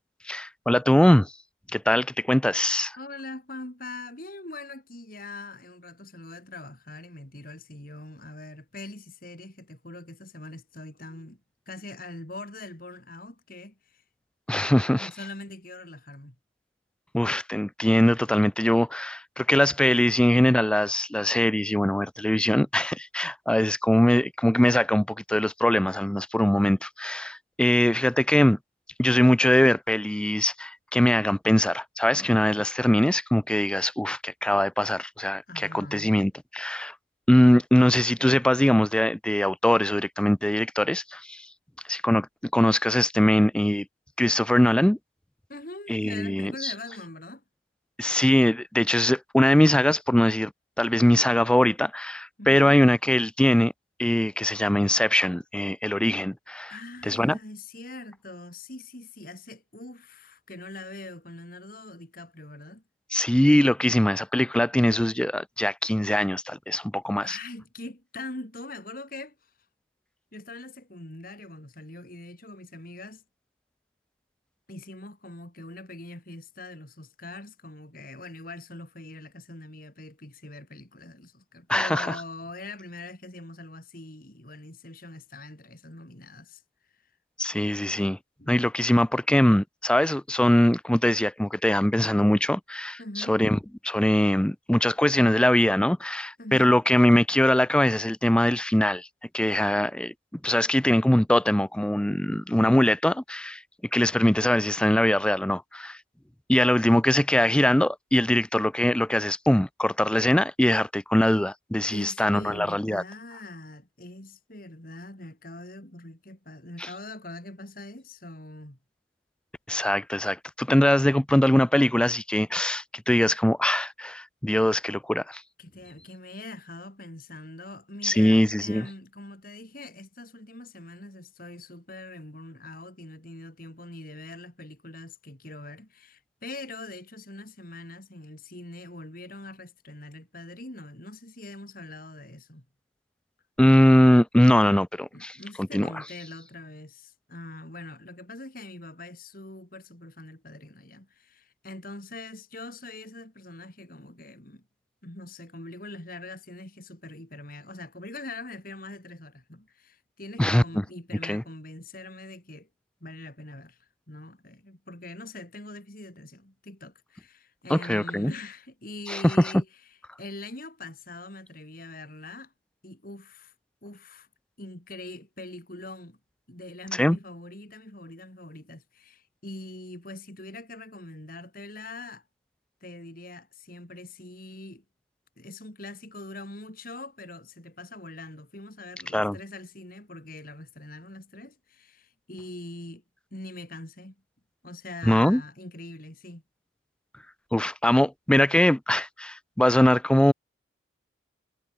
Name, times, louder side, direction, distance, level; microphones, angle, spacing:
voice 1, 0.2-1.3 1.7-3.0 14.5-15.1 17.1-28.6 29.0-36.3 36.6-36.9 37.3-41.5 41.9-42.3 42.5-43.8 44.2-45.0 45.9-46.7 48.0-50.5 50.8-53.7 54.0-56.7 57.0-57.4 63.1-67.4 81.7-82.2 87.4-88.2 88.5-93.6 93.8-99.1 99.3-100.1 100.4-103.6 103.9-106.0 106.5-113.0 116.8-116.9 119.7-125.4 128.0-128.9 143.6-146.0 160.4-160.6 161.2-161.4 167.7-168.3 169.1-169.4 176.9-177.2 189.1-189.4 195.1-195.4 197.5-200.3, left 1 dB, 5° left, 0.4 m, -22 dB
voice 2, 3.0-11.4 11.7-14.0 15.0-16.3 35.5-36.3 45.5-47.4 52.4-52.8 56.7-62.8 67.2-69.5 70.3-73.2 74.7-86.6 88.4-88.5 93.0-93.4 96.4-96.8 111.9-118.8 125.6-142.6 145.1-154.6 155.0-162.7 163.0-169.7 170.2-172.5 172.8-173.5 173.8-174.3 174.6-176.2 176.5-182.2 182.8-184.8 185.4-193.0 193.3-194.1 194.6-196.4, left 2 dB, 50° left, 3.3 m, -42 dB
head